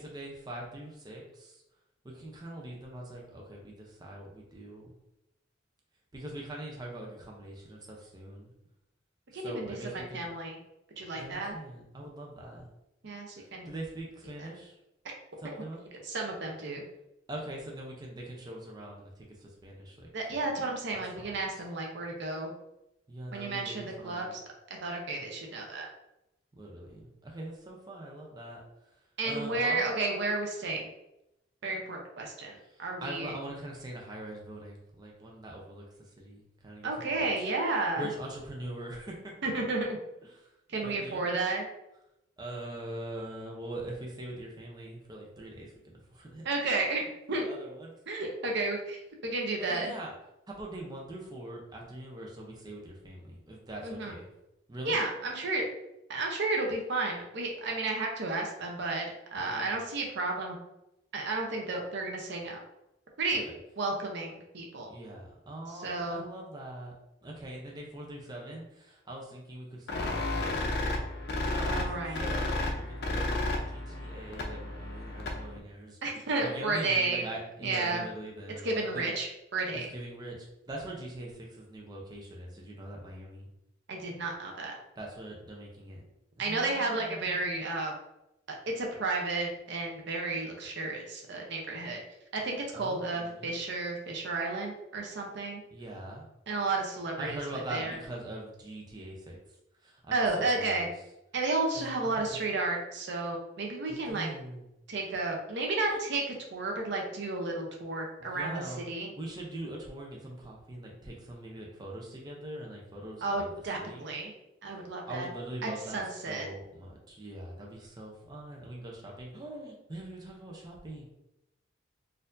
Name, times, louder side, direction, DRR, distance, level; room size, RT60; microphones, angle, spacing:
voice 1, 0.0-1.6 2.0-4.9 6.1-8.5 9.3-10.3 11.1-12.6 13.4-14.8 15.4-15.8 17.3-20.1 20.9-21.4 23.1-24.4 26.5-28.6 28.9-29.0 29.2-29.9 32.6-37.5 38.0-39.3 40.3-40.5 40.8-41.3 42.4-46.5 47.4-48.0 49.6-50.1 50.5-54.3 54.7-55.0 59.3-59.8 63.5-63.6 64.9-66.9 67.2-70.6 71.4-76.0 76.4-79.1 79.7-83.5 85.0-86.0 86.4-87.4 92.7-93.5 95.7-96.3 97.2-99.4 99.8-100.9 101.7-102.4 103.9-104.8 105.9-106.1 108.2-108.8 109.2-113.5 113.8-114.1 115.1-116.0 116.3-121.1, right 1 dB, 20° right, -2 dB, 0.6 m, -43 dB
voice 2, 9.3-10.6 11.0-11.6 13.0-13.7 14.4-14.5 15.4-15.5 16.0-16.8 20.1-22.5 23.3-24.4 24.7-25.9 29.2-30.9 31.6-33.3 36.8-38.1 39.4-40.0 40.7-41.7 46.4-47.5 48.1-49.9 53.8-54.1 54.8-55.6 56.1-60.6 61.1-62.6 63.2-63.4 63.8-64.9 65.8-66.2 71.7-72.3 76.0-77.3 77.6-78.0 78.6-79.9 83.9-84.8 86.4-87.9 88.8-92.0 92.3-95.6 96.5-97.4 97.7-98.0 100.1-100.9 101.3-104.3 104.9-106.2 106.5-109.1 113.2-114.3 114.6-115.3 115.6-116.5, right 3 dB, 65° right, 0 dB, 0.7 m, -32 dB
sound 1, 69.9-75.6, left 2 dB, 60° left, 0.6 m, -32 dB
4.2 x 2.6 x 2.6 m, 0.88 s
head